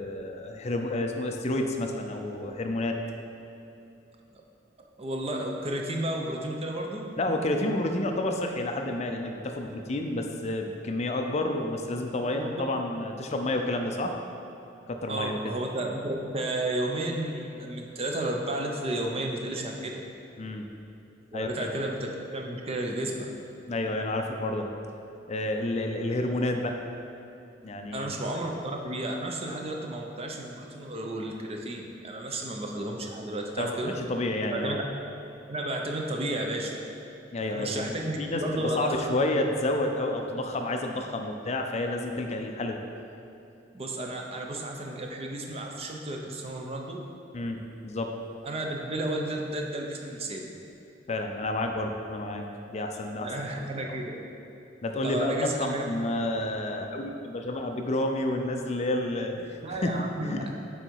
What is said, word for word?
اسمه ستيرويدز مثلا او هرمونات؟ والله كرياتين بقى وبروتين كده برضه؟ لا، هو كرياتين وبروتين يعتبر صحي الى حد ما، لانك بتاخد بروتين بس بكميه اكبر، بس لازم طبعا طبعا تشرب ميه والكلام ده، صح؟ كتر ميه اه وكده. هو ده ده يومين، من ثلاثة ل أربعة لتر يوميا، ما تقلش عن كده. امم لو ايوه قلت عن كده فهمت. انت بتعمل مشكله لجسمك. ايوه ايوه انا عارف الحوار ده. آه، ال- ال- الهرمونات بقى انا يعني. مش عمري مقتنع بيه، انا نفسي لحد دلوقتي ما مقتنعش بالبروتين والكرياتين، انا نفسي ما باخدهمش لحد دلوقتي، تعرف ما كده؟ ماشي طبيعي انا يعني، اه. بعتمد انا بعتمد طبيعي يا باشا. ايوه انا ايوه مش فاهم. هحتاج في ناس بتبقى برضه صعب ادخل. شويه تزود او او تضخم، عايزه تضخم وبتاع، فهي لازم تلجأ للحل ده. بص انا انا بص عارف انا بحب جسمي، عارف شفت كريستيانو رونالدو؟ امم بالظبط. انا بالنسبه لي هو ده ده, ده الجسم المثالي. فعلا انا معاك برضه، انا معاك، دي احسن، ده احسن حاجه. حاجه كده. لا تقول لي اه انا بقى جسمي ضخم حاجه. آه، قوي تبقى شبه بيج رامي والناس اللي هي ال- لا يا عم لا.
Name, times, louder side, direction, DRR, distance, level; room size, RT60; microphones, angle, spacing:
voice 1, 0.0-3.0 7.2-14.1 14.9-15.6 20.4-20.7 21.3-21.7 23.7-24.7 25.3-26.8 27.6-28.2 32.3-32.4 33.6-34.8 37.3-37.9 38.2-42.8 47.3-48.1 51.1-53.3 54.8-60.4, left 1 dB, 35° left, 4 dB, 0.5 m, -30 dB
voice 2, 5.0-7.1 12.3-12.7 15.1-20.0 21.3-23.3 27.9-33.9 34.5-34.8 35.5-36.8 37.5-39.3 43.7-47.0 48.4-50.5 53.2-54.2 55.0-55.8 59.6-60.3, right 1 dB, 35° right, 1 dB, 0.7 m, -32 dB
8.0 x 3.9 x 4.6 m, 2.8 s
head